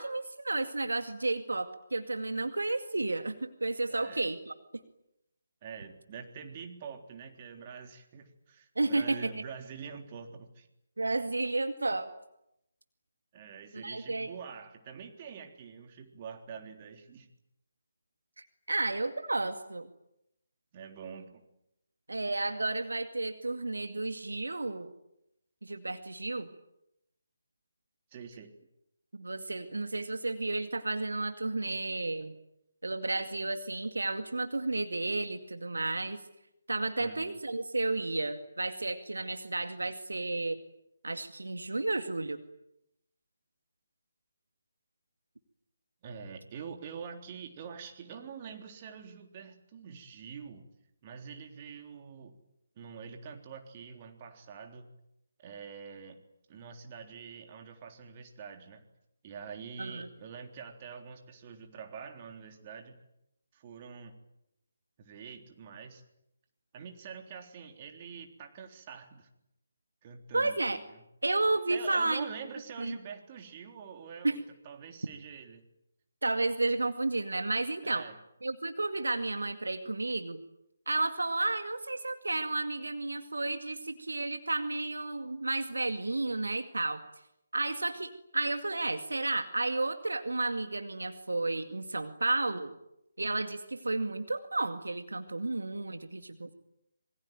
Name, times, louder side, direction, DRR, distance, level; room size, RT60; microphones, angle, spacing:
voice 1, 0.0-4.5 8.8-9.3 11.0-12.1 13.7-14.3 18.4-19.9 22.1-24.9 25.6-26.5 29.1-32.4 32.8-36.2 36.7-40.6 41.0-42.4 59.8-60.1 70.3-70.8 71.2-72.3 72.8-73.0 74.2-74.4 76.2-78.1 78.4-80.4 80.9-87.0 87.5-92.7 93.2-96.5, right 2 dB, 70° right, 8 dB, 2.1 m, -32 dB
voice 2, 3.9-4.3 5.6-10.7 13.3-17.3 20.7-21.4 28.1-28.5 37.0-37.3 46.0-50.7 51.0-52.3 52.8-54.9 55.4-56.2 56.5-58.8 59.2-63.0 63.5-64.2 65.0-66.0 66.7-69.3 70.0-70.8 71.7-75.6 77.8-78.2 79.9-80.0, right 6 dB, 30° right, 5 dB, 3.6 m, -45 dB
26.5 x 23.0 x 9.2 m, 0.83 s
figure-of-eight pair, 145°, 0 cm